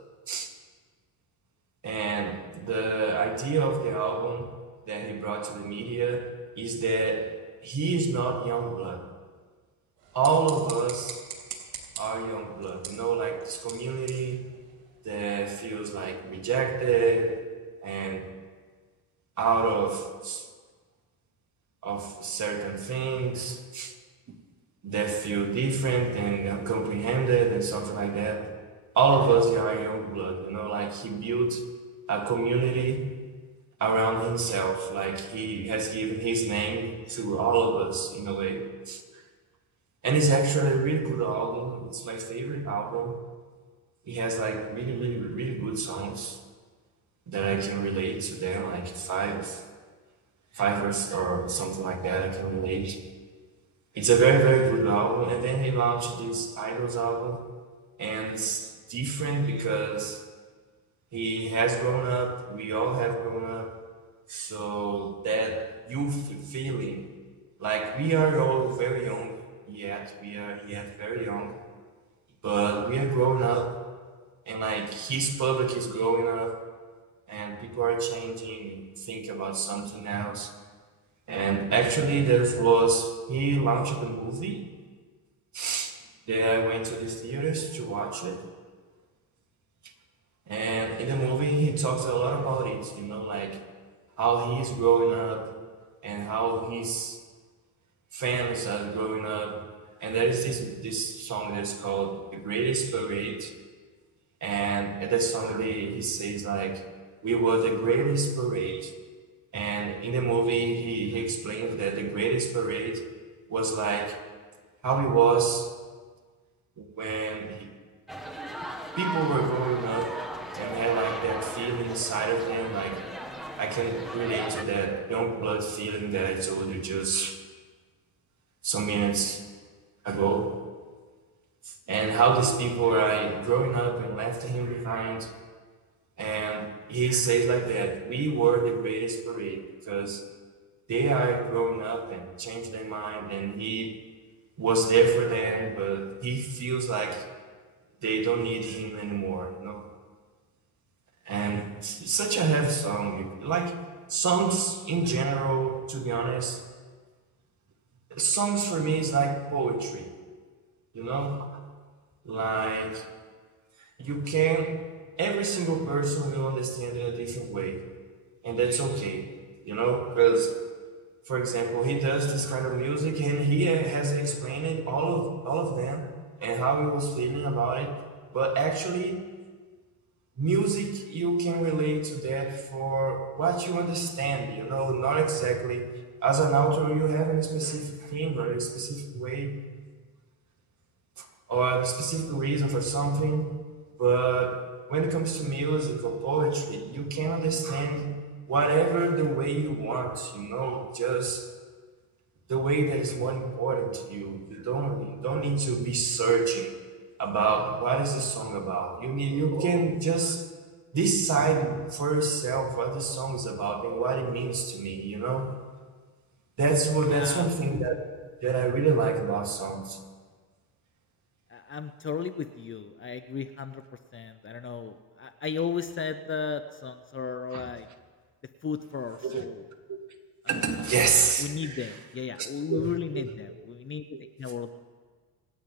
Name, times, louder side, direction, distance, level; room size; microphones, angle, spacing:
voice 1, 1.8-4.5 4.9-9.1 10.1-11.2 12.0-14.4 15.0-17.4 17.8-18.3 19.4-20.5 21.8-23.9 24.8-28.5 29.0-31.6 32.1-33.1 33.8-39.0 40.0-43.2 44.1-46.4 47.3-49.6 50.5-53.0 53.9-57.4 58.0-60.2 61.1-63.8 64.3-67.1 67.6-69.4 69.7-71.6 72.4-73.8 74.5-76.6 77.3-80.5 81.3-84.6 85.5-86.0 86.3-88.4 90.5-93.6 94.2-95.6 96.0-97.2 98.1-99.7 100.0-103.5 104.4-106.8 107.2-108.9 109.5-113.0 113.5-114.2 114.8-115.7 116.8-117.7 119.0-120.2 120.6-123.1 123.6-127.4 128.6-129.4 130.0-130.6 131.7-135.3 136.2-140.2 140.9-143.9 144.6-147.3 148.0-150.0 151.3-153.8 154.1-156.6 158.1-160.1 160.9-161.6 162.2-163.1 164.0-164.8 165.2-167.8 168.4-169.3 169.6-170.6 171.3-176.1 176.4-178.0 178.3-179.2 180.4-185.8 186.2-189.6 191.2-193.5 194.0-194.6 194.9-198.1 198.5-201.5 202.5-206.7 207.2-210.5 210.9-215.5 216.6-217.9 218.4-220.0 227.5-227.6 229.2-229.4 229.9-230.0 230.5-231.9 232.4-232.8 233.1-233.3, right 5 dB, 45° right, 2.2 m, -27 dB
sound 1, 10.0-15.2, right 8 dB, 70° right, 3.2 m, -43 dB
sound 2, 118.1-124.6, equal, ahead, 1.7 m, -37 dB
voice 2, 217.0-217.5 221.5-223.8 224.1-227.9 228.6-229.6 230.4-230.9 231.4-234.7, left 6 dB, 30° left, 0.7 m, -35 dB
26.5 x 9.0 x 3.8 m
supercardioid pair, 90°, 42 cm